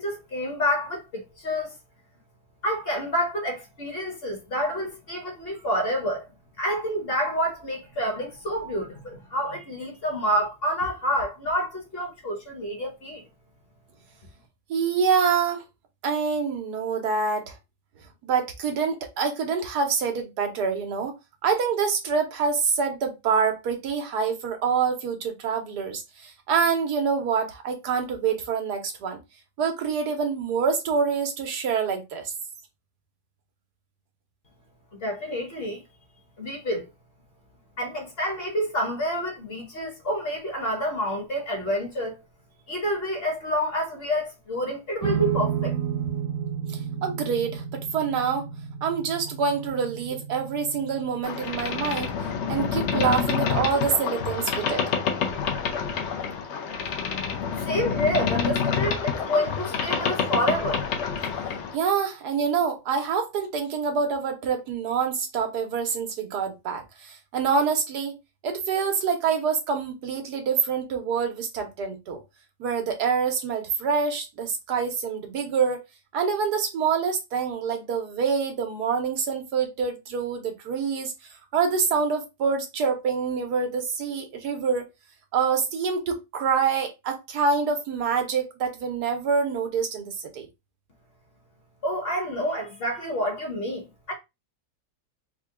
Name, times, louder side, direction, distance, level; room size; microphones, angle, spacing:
voice 1, 0.0-1.7 2.6-6.3 6.6-13.2 34.9-35.8 36.4-36.9 37.8-42.1 42.7-45.7 57.6-60.8 91.8-94.1, equal, 45° left, 1.1 m, -28 dB
voice 2, 14.7-15.6 16.0-17.5 18.2-21.1 21.4-29.2 29.6-32.3 47.0-48.5 48.8-52.1 52.5-54.8 61.7-68.1 68.4-72.2 72.6-75.8 76.1-81.1 81.5-84.8 85.3-90.5, right 6 dB, 85° right, 1.4 m, -26 dB
sound 1, 45.0-57.5, right 8 dB, 65° right, 1.0 m, -34 dB
Boat Water vehicle, 51.2-61.8, left 6 dB, 60° left, 0.8 m, -28 dB
3.7 x 2.2 x 3.4 m
omnidirectional pair, 1.7 m